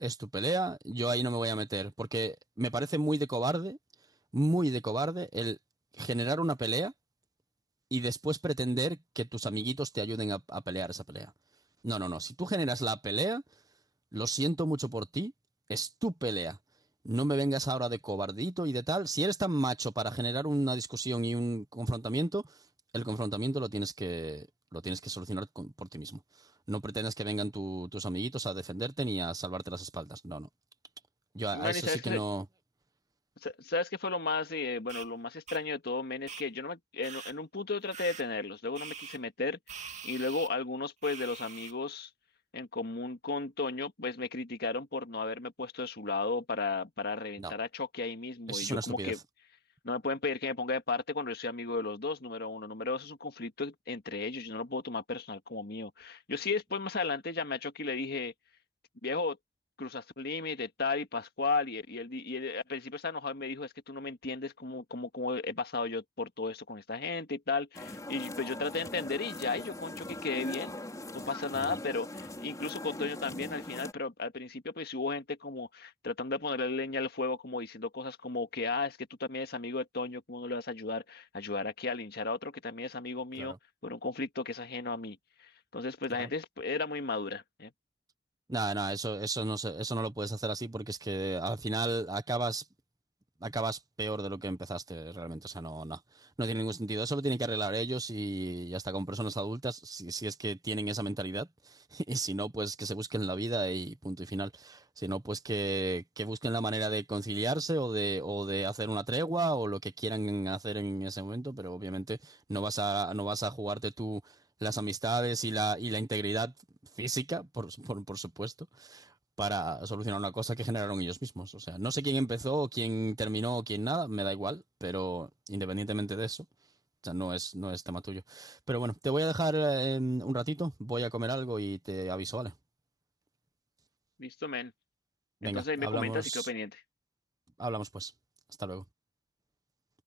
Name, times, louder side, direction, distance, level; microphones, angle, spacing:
voice 1, 0.0-3.8 4.3-5.6 6.0-6.9 7.9-11.3 11.8-13.4 14.1-15.3 15.7-16.6 17.0-22.5 22.9-24.5 24.7-26.2 26.7-30.5 31.3-32.4 47.4-47.5 48.5-49.1 83.4-83.6 86.2-86.3 88.5-92.6 93.4-114.3 114.6-116.5 117.0-119.1 119.4-126.5 127.0-132.5 135.4-136.5 137.6-138.1 138.6-138.8, right 2 dB, 20° right, 0.8 m, -33 dB
voice 2, 31.5-32.2 33.4-42.1 42.5-49.2 49.8-58.3 59.0-59.4 59.8-70.8 71.1-83.5 83.8-87.7 134.2-134.7 135.4-136.8, left 3 dB, 55° left, 1.7 m, -35 dB
sound 1, 34.9-35.1 35.5-35.6 36.3-36.4 37.0-37.3 37.9-38.2 38.8-39.2 39.7-40.5 41.0-41.7, right 7 dB, 40° right, 2.5 m, -44 dB
sound 2, 67.7-73.9, left 1 dB, 20° left, 4.2 m, -41 dB
head